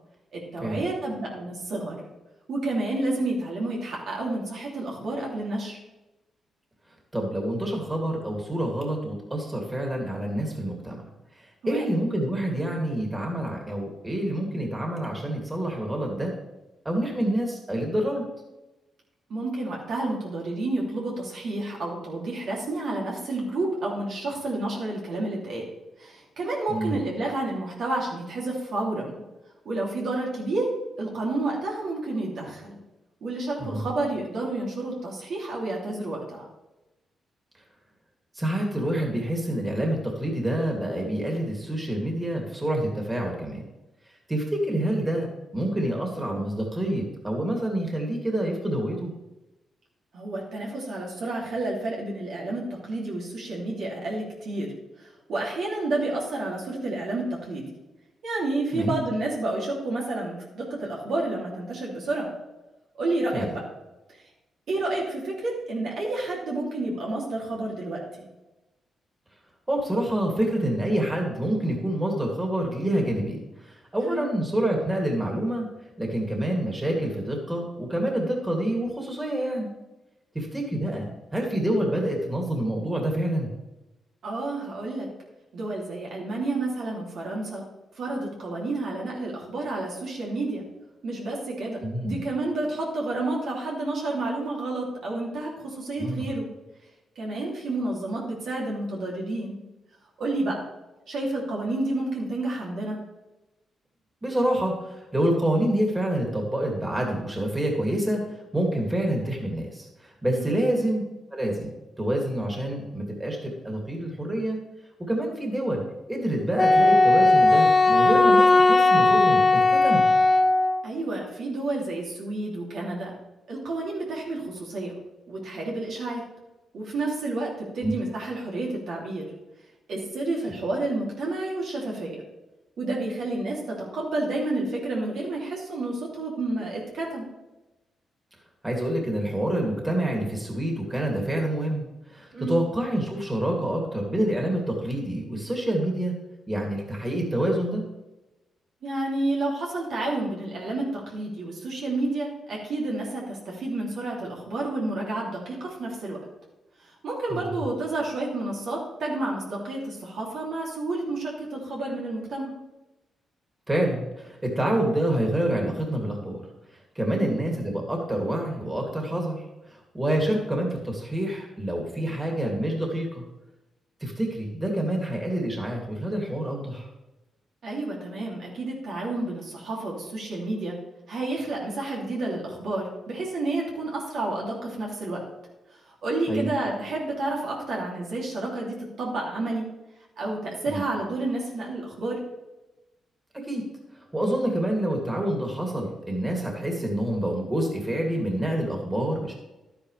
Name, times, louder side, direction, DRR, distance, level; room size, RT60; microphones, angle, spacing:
voice 1, 0.3-2.0 2.5-5.8 11.6-11.9 19.3-25.7 26.0-29.1 29.6-30.7 31.0-32.8 33.2-36.5 50.1-54.7 55.0-57.6 58.2-62.3 63.0-63.6 64.1-64.2 64.7-68.2 74.1-74.2 84.2-85.1 85.5-87.6 88.0-90.6 91.0-96.5 97.1-99.6 100.2-100.6 101.1-103.0 110.4-110.6 120.8-123.1 123.5-124.9 125.3-126.2 126.7-129.2 129.9-132.2 132.8-137.3 142.3-142.6 148.8-156.2 156.8-162.5 167.1-167.4 177.6-180.8 181.1-185.2 185.7-189.7 190.2-192.2, right 2 dB, 70° right, -3 dB, 2.9 m, -30 dB
voice 2, 7.1-11.1 11.3-16.3 16.8-18.2 26.7-27.0 33.6-33.9 38.3-43.6 44.3-45.3 45.5-49.1 58.7-59.0 63.3-63.5 69.7-75.7 76.0-79.7 80.3-83.5 91.8-92.2 96.0-96.2 104.2-108.2 108.5-111.0 111.3-111.7 112.0-114.6 115.1-120.0 127.8-127.9 138.6-146.1 146.5-147.8 157.3-157.6 163.7-166.4 166.7-173.2 174.0-176.9 186.3-186.5 190.7-190.8 193.4-193.6 194.1-199.3, right 1 dB, 20° right, 0 dB, 2.7 m, -27 dB
Wind instrument woodwind instrument, 116.6-120.8, left 2 dB, 25° left, 0.9 m, -18 dB
11.5 x 9.7 x 3.4 m, 1.0 s
cardioid pair, 75°, 0 cm